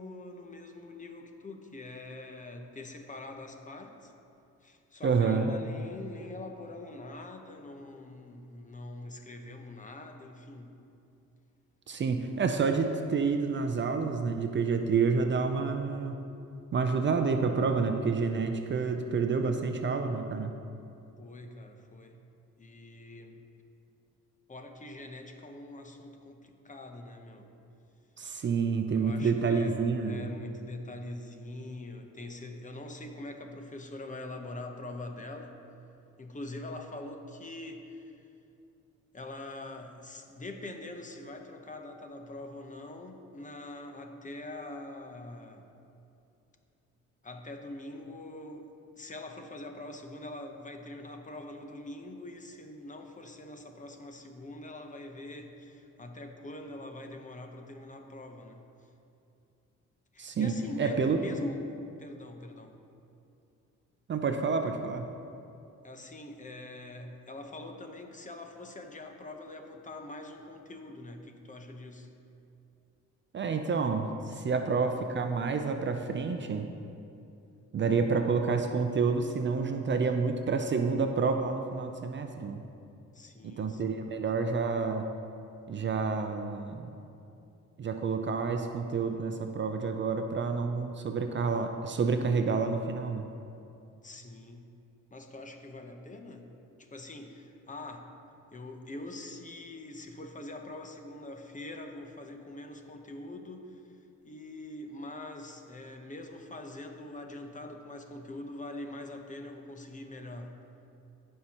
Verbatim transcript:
no mesmo nível que tu, que é ter separado as partes, só que ainda Aham. nem, nem elaboramos nada, não, não escrevemos nada, enfim. Sim, é só de tu ter ido nas aulas, né, de pediatria já dá uma, uma ajudada aí pra prova, né? Porque genética tu perdeu bastante aula, né, cara? Foi, cara, foi. E fora que genética é um assunto complicado, né, meu? Sim, tem Eu muito acho que detalhezinho, é né? muito detalhezinho. Tem, cer- eu não sei como é que a professora vai elaborar a prova dela. Inclusive, ela falou que ela, s- dependendo se vai trocar a data da prova ou não, na, até a, até domingo, se ela for fazer a prova segunda, ela vai terminar a prova no domingo, e se não for ser nessa próxima segunda, ela vai ver até quando ela vai demorar para terminar a prova, né? E assim, Sim, é mesmo, mesmo, pelo. perdão, perdão. Não, pode falar, pode falar. Assim, é, ela falou também que se ela fosse adiar a prova, ela ia botar mais um conteúdo, né? O que que tu acha disso? É, então, se a prova ficar mais lá pra frente, daria pra colocar esse conteúdo, senão juntaria muito pra segunda prova lá no final do semestre, né? Sim, Então seria sim. melhor já já já colocar esse conteúdo nessa prova de agora para não sobrecarregar, sobrecarregar lá no final, né? Sim. Mas tu acha que vale a pena? Tipo assim, ah, eu, eu se, se for fazer a prova segunda-feira, vou fazer com menos conteúdo, e mas é, mesmo fazendo adiantado com mais conteúdo, vale mais a pena, eu vou conseguir melhor.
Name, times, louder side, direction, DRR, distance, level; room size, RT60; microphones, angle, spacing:
voice 1, 0.0-4.1 4.6-10.8 21.2-22.2 22.6-23.4 24.5-27.5 28.9-35.5 36.2-38.2 39.1-45.7 47.2-48.7 49.0-58.7 60.1-61.7 62.0-62.7 65.8-72.1 83.1-84.0 94.0-94.7 95.1-96.5 96.8-98.1 98.5-103.8 104.2-110.6, left 2 dB, 25° left, 4 dB, 0.9 m, -44 dB
voice 2, 5.0-5.5 11.9-16.2 16.7-20.5 28.2-30.3 60.2-61.2 64.1-65.1 73.3-76.7 77.7-82.6 83.4-85.0 85.7-86.9 87.8-93.3, right 5 dB, 40° right, 6 dB, 0.6 m, -29 dB
16.0 x 5.6 x 3.0 m, 2.6 s
cardioid pair, 90°, 30 cm